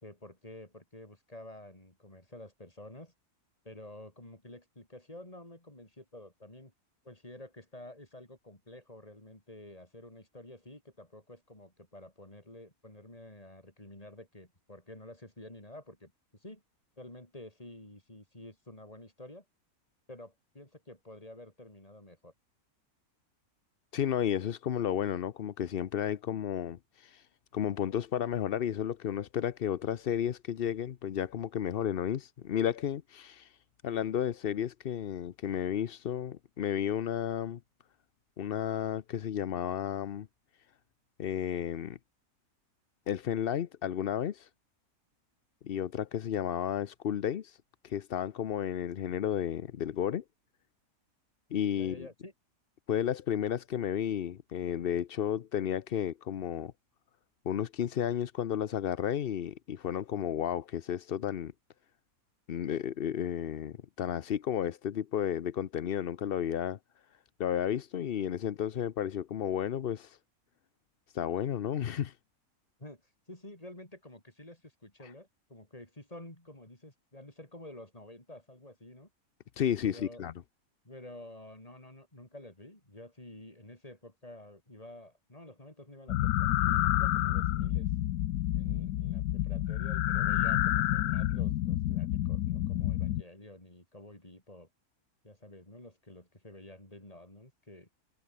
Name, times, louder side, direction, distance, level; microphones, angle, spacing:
voice 1, 0.0-3.1 3.6-6.7 7.0-16.1 16.4-16.6 17.0-19.4 20.1-22.3 51.7-52.3 72.8-73.0 73.3-79.1 79.8-80.2 80.8-87.9 88.5-94.7 95.2-97.9, left 1 dB, 25° left, 4.9 m, -50 dB
voice 2, 23.9-27.3 27.5-33.6 33.8-37.6 38.4-40.3 41.2-42.0 43.1-44.5 45.6-47.6 47.8-50.2 51.5-52.1 52.9-56.7 57.4-61.5 62.5-66.8 67.4-70.2 71.1-72.1 75.0-75.1 79.6-80.3, left 9 dB, 55° left, 0.7 m, -32 dB
sound 1, 86.1-93.2, left 13 dB, 85° left, 1.2 m, -29 dB
omnidirectional pair, 1.6 m